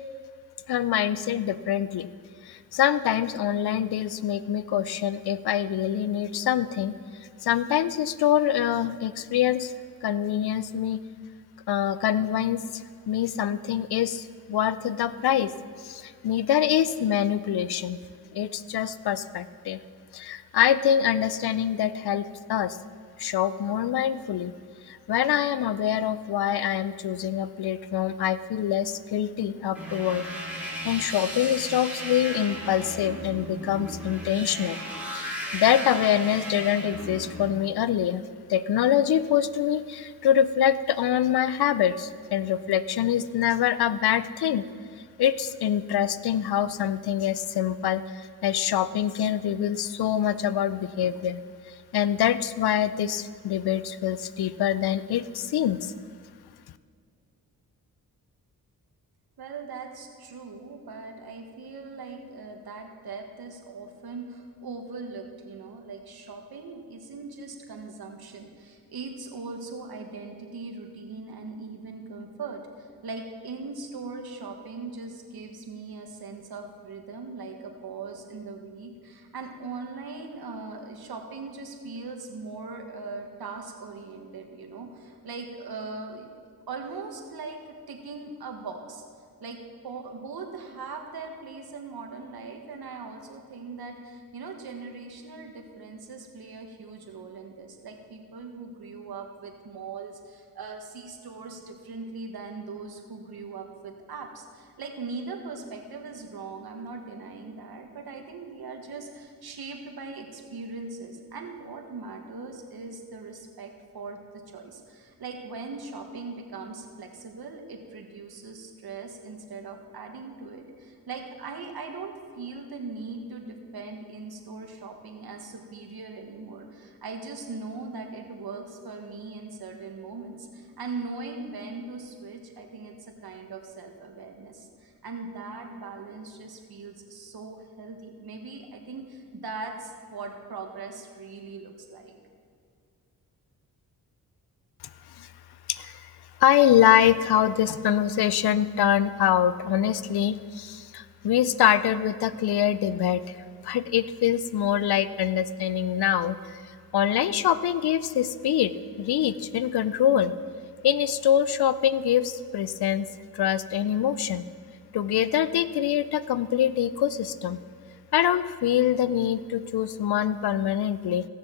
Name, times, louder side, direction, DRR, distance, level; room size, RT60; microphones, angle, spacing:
voice 1, 0.7-2.1 2.4-6.9 7.4-9.7 10.0-11.0 11.7-15.5 15.8-18.0 18.3-19.8 20.1-22.8 23.2-24.5 24.9-30.3 30.6-34.8 35.1-38.2 38.5-44.6 45.2-51.4 51.9-55.9 145.2-145.3 145.7-146.1 146.4-153.2 153.6-156.6 156.9-158.7 159.0-160.3 160.8-163.1 163.3-164.4 164.9-167.6 168.1-171.2, left 10 dB, 80° left, 16 dB, 0.6 m, -24 dB
sound 1, 29.8-37.5, equal, 5° right, 3.2 m, -36 dB
voice 2, 59.4-86.3 86.7-89.0 89.4-142.2, right 4 dB, 75° right, 3 dB, 1.7 m, -40 dB
16.0 x 6.8 x 7.1 m, 2.2 s
cardioid pair, 80°, 38 cm